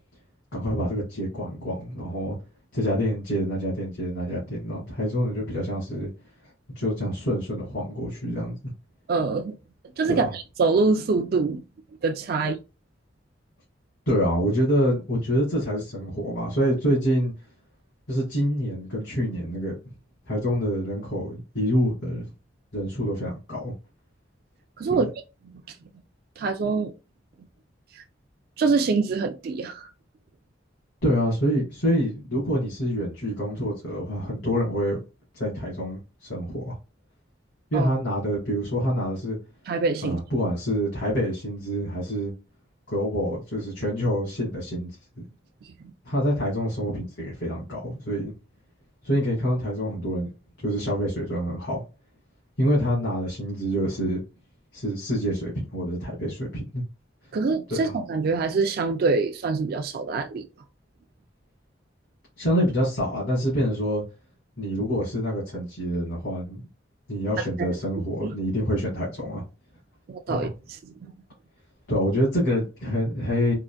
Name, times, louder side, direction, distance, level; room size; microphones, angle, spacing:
voice 1, 0.5-2.4 2.7-6.1 6.7-8.6 10.0-10.3 14.1-17.3 18.1-19.7 20.3-22.2 22.7-23.7 24.9-25.0 31.0-35.0 35.3-36.7 37.7-39.4 40.0-42.3 42.9-44.9 45.2-45.3 46.0-48.3 49.0-50.3 50.6-51.8 52.6-54.2 54.7-56.8 57.7-57.9 62.4-64.0 64.6-66.6 67.1-69.4 70.3-70.5 71.9-73.5, equal, 75° left, 1.5 m, -26 dB
voice 2, 9.1-9.6 10.0-11.6 12.0-12.6 24.8-25.1 26.4-26.9 28.6-29.9 37.7-37.9 39.7-40.2 57.3-60.4 67.4-67.8 68.2-68.4 70.1-70.5 71.0-71.1, right 4 dB, 55° right, 0.3 m, -24 dB
3.7 x 2.5 x 2.3 m
head